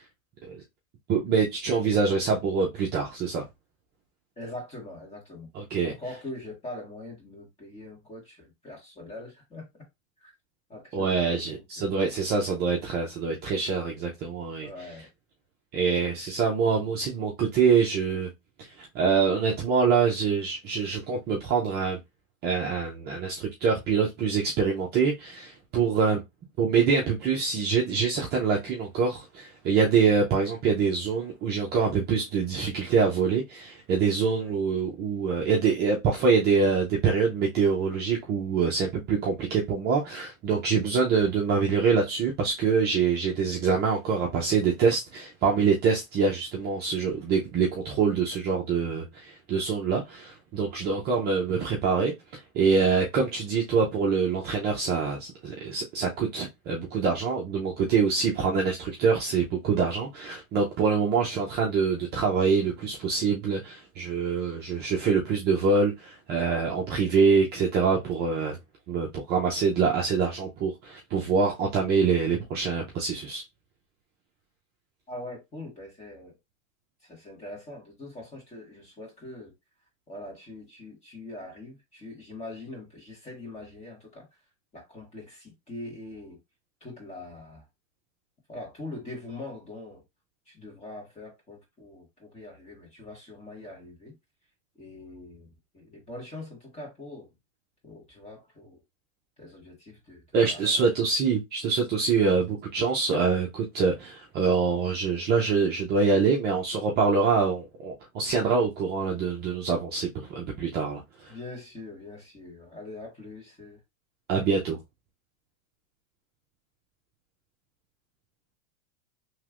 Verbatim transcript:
Euh, Mais tu tu envisagerais ça pour euh, plus tard, c'est ça? Exactement, exactement. Ok. Encore que j'ai pas les moyens de me payer un coach personnel Ouais, actuellement. j'ai- ça doit être, c'est ça, ça doit être, euh, ça doit être très cher, exactement. Et, Ouais. et c'est ça, moi, moi aussi de mon côté, je, euh, honnêtement, là, je, je, je compte me prendre un, un, un instructeur pilote plus expérimenté pour, euh, pour m'aider un peu plus si j'ai, j'ai certaines lacunes encore. Il y a des, euh, par exemple, il y a des zones où j'ai encore un peu plus de difficultés à voler. Il y a des zones où, où euh, il y a des, il y a- parfois il y a des, euh, des périodes météorologiques où euh, c'est un peu plus compliqué pour moi. Donc j'ai besoin de, de m'améliorer là-dessus parce que j'ai, j'ai des examens encore à passer, des tests. Parmi les tests, il y a justement ce genre, des, les contrôles de ce genre de, de zones-là. Donc je dois encore me, me préparer. Et euh, comme tu dis, toi, pour le, l'entraîneur, ça, ça, ça coûte euh, beaucoup d'argent. De mon côté aussi, prendre un instructeur, c'est beaucoup d'argent. Donc pour le moment, je suis en train de, de travailler le plus possible. Je, je, je fais le plus de vols euh, en privé, et cetera pour, euh, me- pour ramasser de la, assez d'argent pour pouvoir entamer les, les prochains processus. Ah ouais, cool, ben c'est c'est- c'est intéressant. De toute façon, je, te- je souhaite que voilà, tu, tu, tu y arrives. Tu, j'imagine un peu, j'essaie d'imaginer en tout cas la complexité et toute la, voilà, tout le dévouement dont tu devras faire preuve pour, pour y arriver, mais tu vas sûrement y arriver. Et, et, et bonne chance en tout cas pour, pour, tu vois, pour tes objectifs de, de Euh, je te carrière. souhaite aussi, je te souhaite aussi euh, beaucoup de chance. Euh, écoute, euh, on- je, je- là, je, je dois y aller, mais on se reparlera, on, on, on se tiendra au courant là, de, de nos avancées pour- un peu plus tard, là. Bien sûr, bien sûr. Allez, à plus. À bientôt.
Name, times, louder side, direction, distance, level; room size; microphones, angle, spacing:
voice 1, 1.1-3.4 5.5-5.9 10.9-14.7 15.7-18.3 18.6-22.0 22.4-26.2 26.6-68.6 68.9-73.4 100.3-111.3 114.3-114.8, right 5 dB, 25° right, 0.5 m, -25 dB
voice 2, 4.4-5.5 5.8-9.7 10.2-10.3 10.7-11.8 14.6-15.1 75.1-76.4 77.0-79.5 80.1-84.3 84.7-86.4 86.8-87.6 88.5-90.0 90.5-94.2 94.8-97.3 97.8-98.8 99.4-100.9 111.3-113.8, left 2 dB, 15° left, 1.7 m, -42 dB
3.2 x 3.0 x 2.4 m
supercardioid pair, 140°, 40 cm